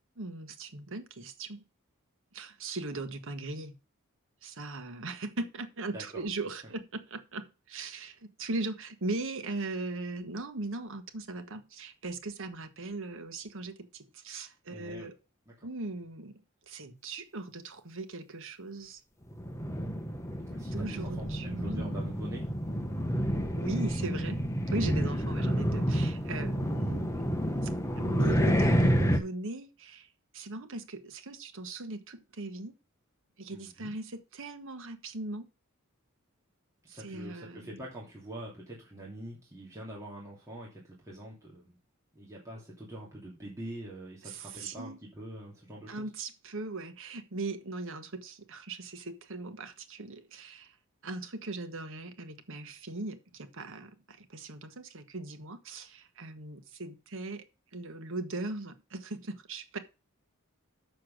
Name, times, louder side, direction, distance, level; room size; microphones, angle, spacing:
voice 1, 0.2-1.6 2.3-3.7 4.4-15.1 15.6-19.0 20.7-22.0 23.6-24.4 24.7-27.2 27.6-27.7 28.0-30.1 30.3-32.7 33.4-35.5 36.9-37.8 44.2-45.0 45.9-50.7 51.0-57.4 57.7-59.8, right 2 dB, 65° right, 1.3 m, -39 dB
voice 2, 5.9-6.2 14.7-15.1 15.5-15.7 20.5-22.5 33.5-33.9 36.8-41.8 42.1-46.0, right 1 dB, 15° right, 2.7 m, -45 dB
sound 1, 19.3-29.2, equal, 15° left, 1.1 m, -29 dB
6.8 x 6.4 x 6.5 m
head